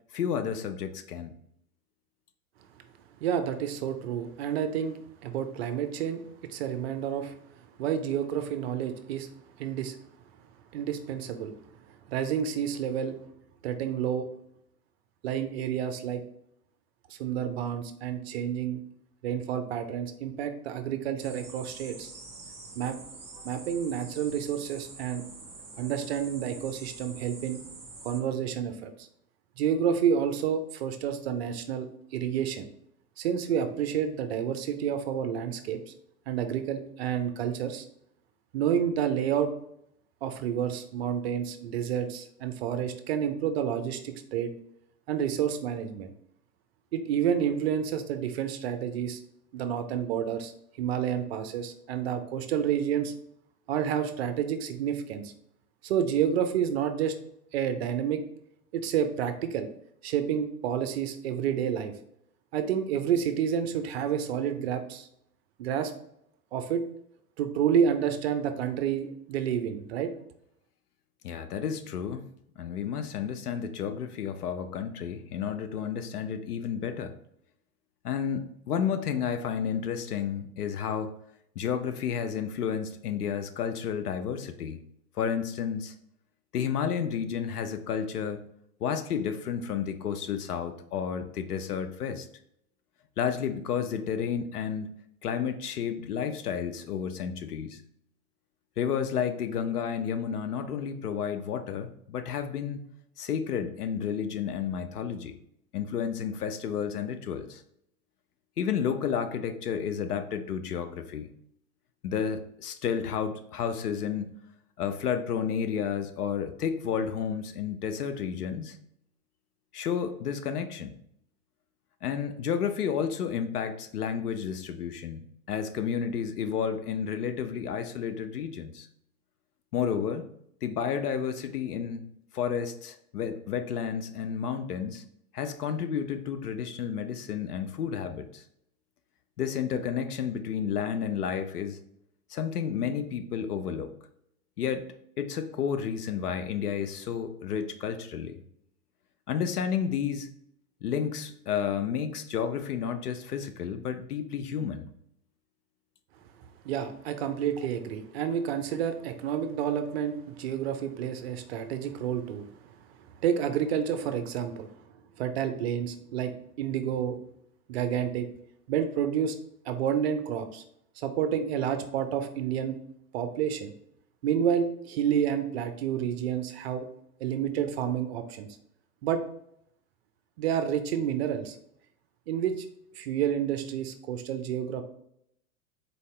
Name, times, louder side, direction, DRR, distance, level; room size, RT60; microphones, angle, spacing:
voice 1, 0.1-1.3 71.2-72.3 72.6-77.1 78.0-81.1 81.6-84.8 85.2-85.9 86.5-88.5 88.8-92.3 93.2-94.9 95.2-97.8 98.8-102.8 103.2-105.4 105.7-107.6 108.6-111.3 112.0-114.3 114.8-118.8 119.7-121.0 122.0-128.9 129.7-130.3 130.6-132.1 132.3-135.0 135.3-138.4 139.4-141.8 142.3-143.9 144.6-144.9 145.2-148.4 149.3-150.3 150.8-154.9, left 7 dB, 75° left, 9 dB, 0.6 m, -31 dB
voice 2, 3.2-7.4 7.8-9.3 9.6-10.0 10.7-11.5 12.1-13.1 13.6-14.3 15.2-16.2 17.1-18.8 19.2-22.1 22.8-23.0 23.4-25.2 25.8-27.6 28.0-28.9 29.6-31.9 32.1-32.7 33.2-35.9 36.3-37.9 38.5-39.5 40.2-44.5 45.1-46.1 46.9-49.2 49.5-50.5 50.8-53.1 53.7-55.3 55.8-57.1 57.5-58.2 58.7-59.7 60.0-61.9 62.5-65.1 65.6-65.9 66.5-66.8 67.4-70.1 156.6-162.4 163.2-164.7 165.2-166.3 166.6-167.2 167.7-168.3 168.7-169.4 169.7-170.6 171.0-172.8 173.1-173.7 174.2-176.9 177.2-178.5 179.0-179.2 180.4-181.6 182.3-182.7 183.0-184.8, right 8 dB, 45° right, 8 dB, 0.5 m, -29 dB
sound 1, 21.2-28.2, right 3 dB, 15° right, 0.9 m, -46 dB
4.2 x 2.7 x 3.2 m, 0.72 s
hypercardioid pair, 110°, 46 cm